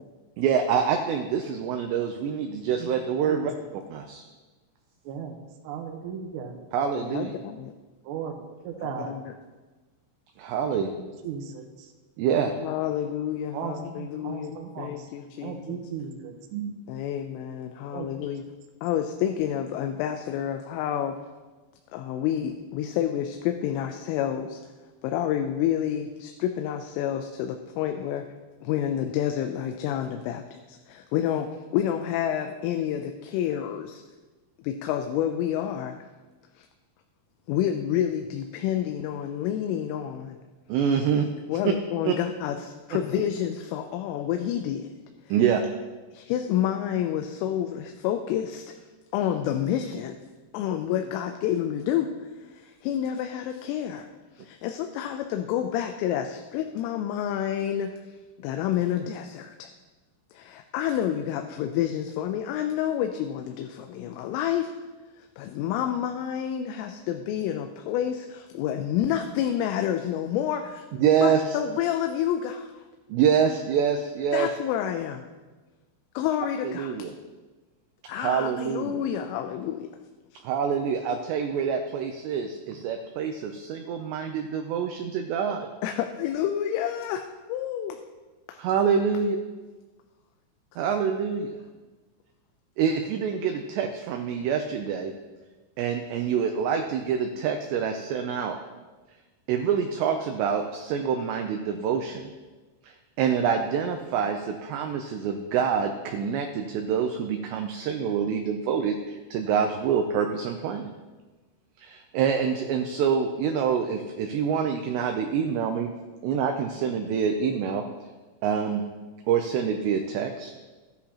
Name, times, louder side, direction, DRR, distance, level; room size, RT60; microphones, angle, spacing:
voice 1, 0.4-3.5 3.9-4.2 6.7-7.3 10.4-10.9 12.2-12.5 40.7-41.3 41.7-41.8 42.0-42.2 45.3-45.6 71.0-71.5 73.1-74.5 76.6-77.1 78.2-79.2 80.4-85.7 88.6-89.4 90.8-91.6 92.8-95.1 95.8-98.6 99.5-102.2 102.9-110.9 111.8-115.9 116.2-117.8 118.4-118.8 119.3-120.5, right 7 dB, 90° right, 5 dB, 2.4 m, -26 dB
voice 2, 3.3-3.7 5.0-5.3 5.6-6.5 8.1-8.3 8.6-9.2 10.7-11.9 13.5-16.7 17.9-18.1, right 7 dB, 75° right, 2 dB, 2.8 m, -36 dB
voice 3, 7.0-7.7 9.1-9.3 12.6-15.8 16.9-18.4 18.8-21.2 21.9-24.6 25.0-28.3 28.6-30.4 30.7-34.0 34.6-36.0 36.6-36.7 37.5-40.4 41.5-44.9 45.3-45.4 46.1-48.7 49.1-50.2 50.5-54.1 54.4-59.7 60.3-64.7 65.2-72.8 74.3-75.2 76.1-77.1 78.1-79.9 85.8-87.2 87.5-88.0 88.5-88.6, left 10 dB, 85° left, 5 dB, 3.2 m, -29 dB
14.0 x 10.5 x 2.9 m, 1.3 s
omnidirectional pair, 5.7 m